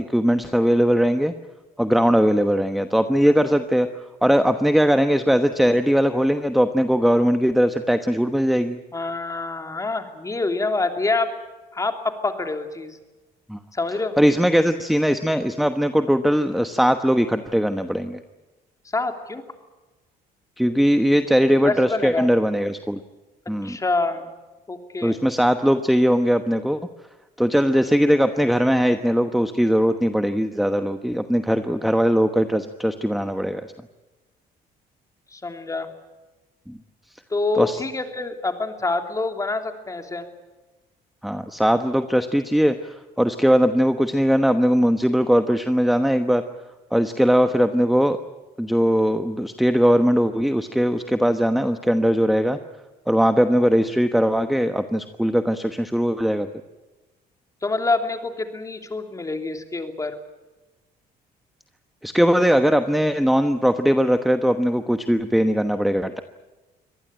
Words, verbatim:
Equipments available रहेंगे और ground available रहेंगे, तो अपने ये कर सकते हैं। और अपने क्या करेंगे, इसको एज ए चैरिटी वाला खोलेंगे तो अपने को गवर्नमेंट की तरफ से टैक्स में छूट मिल जाएगी। हाँ, ये हुई ना बात, ये आप आप अब पकड़े हो चीज, समझ रहे हो। और इसमें कैसे सीन है, इसमें इसमें अपने को टोटल सात लोग इकट्ठे करने पड़ेंगे। सात क्यों? क्योंकि ये चैरिटेबल ट्रस्ट के अंडर बनेगा स्कूल। अच्छा, ओके। तो इसमें सात लोग चाहिए होंगे अपने को। तो चल, जैसे कि देख अपने घर में है इतने लोग, तो उसकी जरूरत नहीं पड़ेगी ज्यादा लोगों की, अपने घर घर वाले लोगों का ही ट्रस्ट ट्रस्टी बनाना पड़ेगा इसमें। समझा। तो ठीक है, फिर अपन सात लोग बना सकते हैं ऐसे। हाँ, सात लोग ट्रस्टी चाहिए। और उसके बाद अपने को कुछ नहीं करना, अपने को म्युनिसिपल कॉर्पोरेशन में जाना है एक बार, और इसके अलावा फिर अपने को जो स्टेट गवर्नमेंट होगी उसके उसके पास जाना है, उसके अंडर जो रहेगा, और वहाँ पे अपने को रजिस्ट्री करवा के अपने स्कूल का कंस्ट्रक्शन शुरू हो जाएगा फिर। तो मतलब अपने को कितनी छूट मिलेगी इसके ऊपर? इसके ऊपर अगर अपने नॉन प्रॉफिटेबल रख रहे हैं तो अपने को कुछ भी पे नहीं करना पड़ेगा।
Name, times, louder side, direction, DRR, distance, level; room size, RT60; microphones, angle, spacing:
voice 1, 0.0-1.3 1.8-3.9 4.2-8.8 13.5-13.6 14.2-18.2 20.6-23.0 23.5-23.8 25.0-26.8 27.4-33.6 36.7-36.8 37.6-37.8 41.2-46.4 46.9-48.2 48.6-52.6 53.1-56.5 62.0-66.2, equal, ahead, 8 dB, 1.1 m, -20 dB
voice 2, 8.9-11.3 11.7-13.0 13.7-14.1 18.9-19.4 21.6-22.3 23.6-24.3 24.7-25.2 35.3-35.9 37.3-40.3 57.6-60.2, left 3 dB, 20° left, 6 dB, 3.0 m, -26 dB
24.5 x 18.5 x 8.9 m, 1.2 s
cardioid pair, 110°, 17 cm